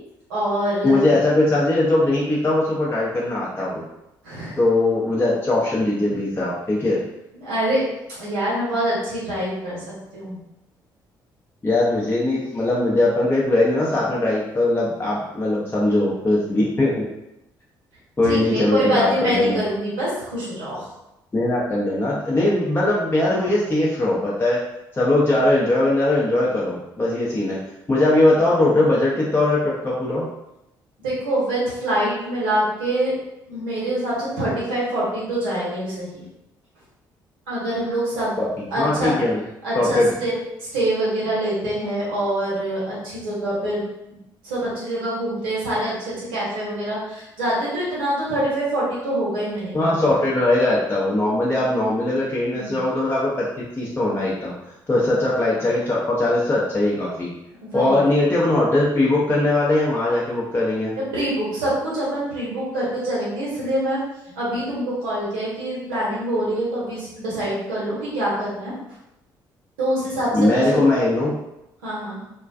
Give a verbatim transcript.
मुझे ऐसा कुछ समझे जो नहीं पीता हूँ उसको ड्राइव करना आता हो, तो मुझे अच्छा ऑप्शन दीजिए प्लीज आप, ठीक है। यार मैं बहुत अच्छी ड्राइव कर सकती हूँ। यार मुझे नहीं, मतलब मुझे अपन कहीं गए नहीं ना साथ में ड्राइव, तो मतलब आप मतलब समझो तो इसलिए कोई ठीक नहीं, है, चलो कोई फिर बात आप नहीं, कर मैं नहीं लेना। करूंगी, बस खुश हो जाओ। नहीं ना कर लेना, नहीं मतलब यार मुझे सेफ रहो, पता है सब लोग जा रहे हो, एंजॉय करने जा रहे हो, एंजॉय करो, बस ये सीन है। मुझे आप ये बताओ टोटल बजट कितना हो रहा है ट्रिप का पूरा। देखो विद फ्लाइट मिला के मेरे हिसाब से थर्टी फाइव फोर्टी तो जाएगा ही सही। अगर हम लोग सब फोर्टी, हाँ अच्छा ठीक है। अच्छा परफेक्ट। स्टे स्टे वगैरह लेते हैं और अच्छी जगह पे सब अच्छी जगह घूमते हैं, सारे अच्छे अच्छे कैफे वगैरह जाते हैं, तो इतना तो थर्टी फाइव फोर्टी तो होगा ही हाँ मिनिमम। सॉर्टेड रहेगा इतना, वो नॉर्मली आप नॉर्मली अगर ट्रेन में से जाओ तो आपको पच्चीस तीस तो होना ही था, तो इससे अच्छा फ्लाइट से आगे पचास से अच्छा ही काफी। और वही। नियति अपन होटल प्री बुक करने वाले हैं वहां जाके बुक करेंगे। प्री बुक सब कुछ अपन प्री बुक करके चलेंगे, इसलिए मैं अभी तुमको कॉल किया है कि प्लानिंग हो रही है तो अभी डिसाइड कर लो कि क्या करना है, तो उस हिसाब से मैं देखो, डिसाइड। मैं इन हूँ। हाँ हाँ।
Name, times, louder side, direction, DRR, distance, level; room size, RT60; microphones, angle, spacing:
voice 1, 0.3-1.1 4.2-4.6 7.3-7.8 8.1-10.4 18.2-20.9 25.3-25.4 31.0-33.1 33.5-36.2 37.5-38.3 38.7-39.2 39.6-43.8 44.4-50.0 52.5-52.8 57.6-58.0 61.0-64.0 64.3-68.7 69.8-70.8 71.8-72.2, right 1 dB, 75° right, -7 dB, 0.9 m, -25 dB
voice 2, 0.8-3.8 4.6-7.0 11.6-17.0 18.2-19.6 21.3-24.6 24.9-27.6 27.9-30.3 38.4-39.4 39.8-40.1 49.7-53.5 53.8-54.6 54.9-57.3 57.7-60.9 70.3-71.3, left 2 dB, 20° left, -6 dB, 0.6 m, -20 dB
2.3 x 2.2 x 2.4 m, 0.88 s
figure-of-eight pair, 45°, 11 cm